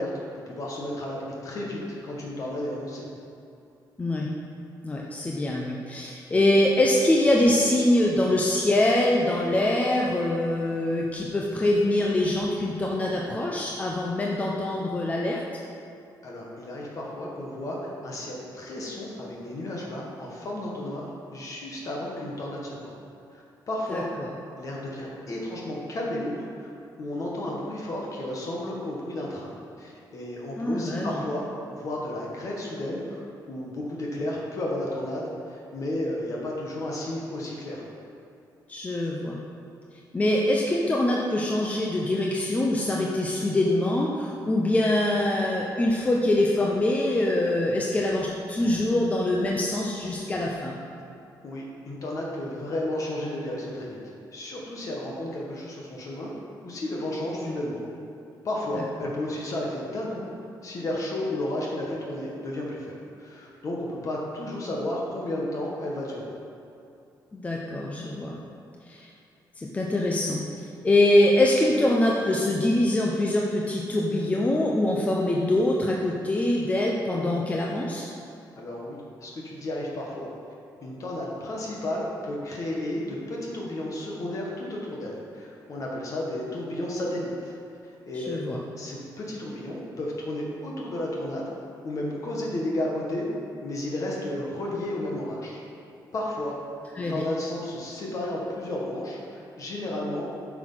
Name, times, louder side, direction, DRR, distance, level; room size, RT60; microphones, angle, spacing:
voice 1, 0.0-3.1 16.2-22.9 23.3-24.1 24.6-26.7 27.0-29.5 29.8-33.2 33.5-37.8 51.4-54.0 54.3-56.3 56.6-57.8 58.4-60.3 60.6-66.3 78.5-80.3 80.8-87.5 87.8-88.3 88.8-91.4 91.8-93.3 93.6-95.6 96.1-96.6 96.9-100.3, left 1 dB, 45° left, -3 dB, 1.7 m, -32 dB
voice 2, 4.0-4.3 4.8-15.4 23.9-24.3 30.6-31.2 38.7-39.4 40.1-50.7 57.4-57.6 58.7-58.8 67.3-68.4 68.9-69.1 69.6-70.4 70.8-78.1 88.1-88.6 97.0-97.1, left 1 dB, 20° left, -2 dB, 0.8 m, -24 dB
9.7 x 6.2 x 5.7 m, 2.7 s
cardioid pair, 135°, 8 cm